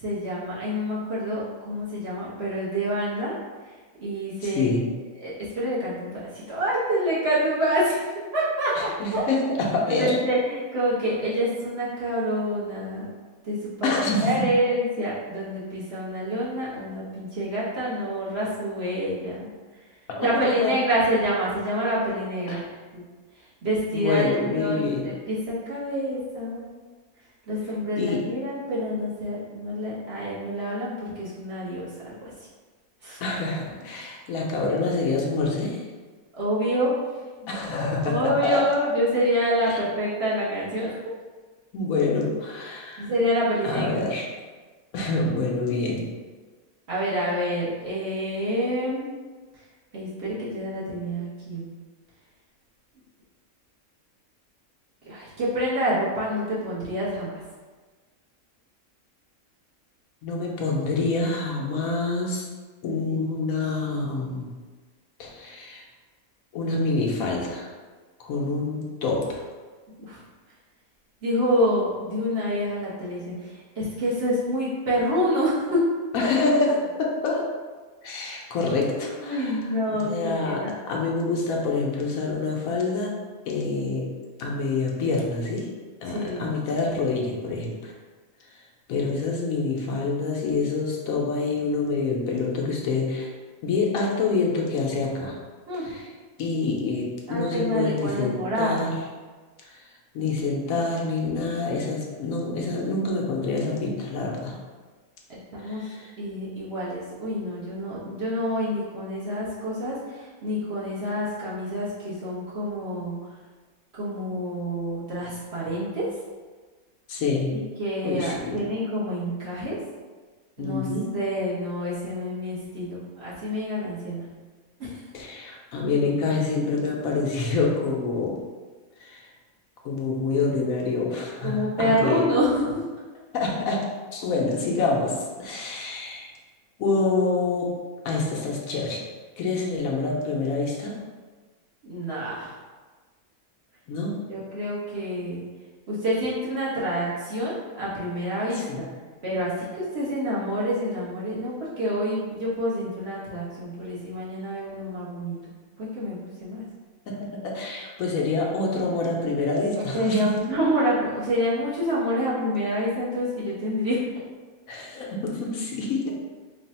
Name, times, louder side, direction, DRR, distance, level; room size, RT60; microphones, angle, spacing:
voice 1, 0.0-3.4 3.7-3.8 4.0-4.7 5.2-9.3 9.9-13.1 13.4-19.5 20.2-22.7 22.9-23.0 23.4-26.7 27.5-32.3 33.0-33.2 36.4-36.9 38.1-41.0 43.0-44.0 46.9-49.1 49.9-51.7 55.1-57.4 63.1-63.2 70.0-70.2 71.2-75.9 79.0-80.7 86.1-86.5 95.7-95.9 97.3-98.8 105.3-105.8 106.2-113.2 113.9-116.1 117.5-119.8 120.6-120.9 121.1-124.3 124.8-125.0 131.4-132.8 141.8-142.6 144.3-145.4 145.9-148.9 149.2-155.4 155.8-156.6 158.9-159.1 159.7-164.1, equal, 50° right, -8 dB, 1.2 m, -27 dB
voice 2, 4.4-4.9 8.8-10.2 13.8-14.3 20.1-20.7 22.5-22.6 23.9-25.0 28.0-28.2 33.2-35.8 37.5-38.6 39.7-39.8 41.7-43.1 43.6-44.3 44.9-46.0 60.2-62.5 62.8-64.5 65.2-65.8 66.5-67.7 68.2-69.4 76.1-77.5 78.0-79.6 79.9-80.6 80.9-83.1 83.4-84.1 84.4-85.7 86.0-87.9 88.5-88.6 88.9-93.3 93.6-95.4 95.8-96.1 96.4-99.0 99.6-99.8 100.1-104.6 105.6-106.1 117.1-117.6 118.0-118.6 120.6-121.1 125.1-128.3 129.0-129.3 129.8-132.2 133.3-133.8 134.1-136.3 136.8-137.7 138.0-139.0 139.4-140.9 143.9-144.2 148.5-148.8 157.1-160.4 164.7-166.2, left 3 dB, 75° left, -1 dB, 1.0 m, -26 dB
3.3 x 2.3 x 4.2 m, 1.4 s
omnidirectional pair, 1.5 m